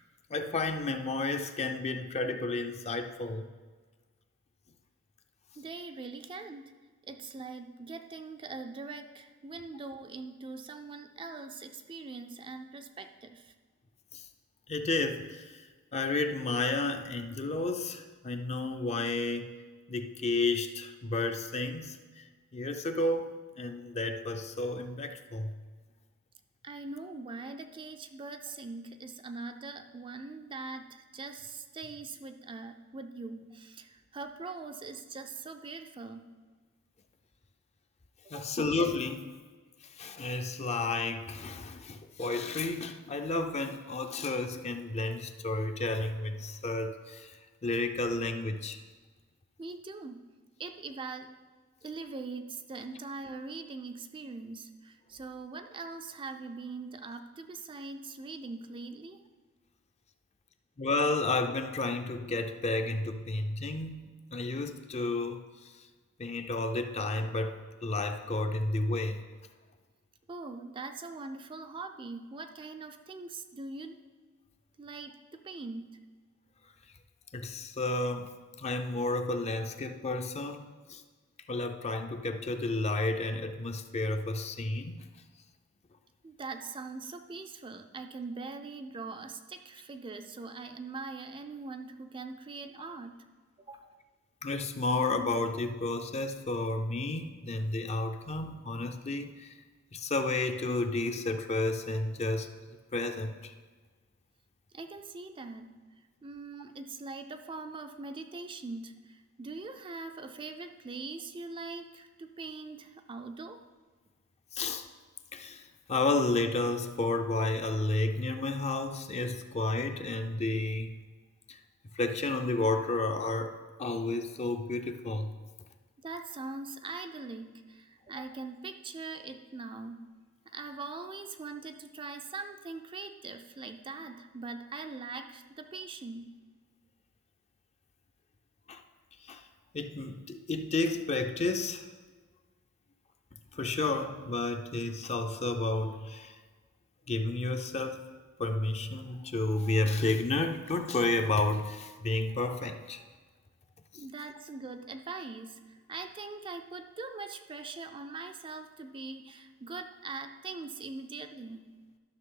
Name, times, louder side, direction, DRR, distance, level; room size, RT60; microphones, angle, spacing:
voice 1, 0.3-3.5 14.1-14.3 14.7-15.7 15.9-19.5 19.9-22.2 22.5-25.5 38.3-39.3 39.9-48.8 60.8-65.8 66.2-69.2 77.3-78.3 78.6-81.0 81.5-85.1 94.4-99.6 99.9-102.6 102.9-103.5 114.5-114.9 115.3-121.0 121.5-121.6 121.9-125.3 138.7-138.8 139.2-139.5 139.7-141.9 143.5-146.4 147.1-148.0 148.4-153.0 153.9-154.0, left 2 dB, 30° left, 7 dB, 0.5 m, -32 dB
voice 2, 5.6-6.7 7.1-13.5 26.6-36.2 38.2-38.6 49.6-50.2 50.6-51.3 51.8-59.2 70.3-74.0 74.8-76.0 86.2-93.3 93.6-94.0 104.7-105.8 106.2-113.7 126.0-130.1 130.5-136.3 154.0-161.6, right 3 dB, 25° right, 7 dB, 0.4 m, -42 dB
12.5 x 5.9 x 3.8 m, 1.4 s
head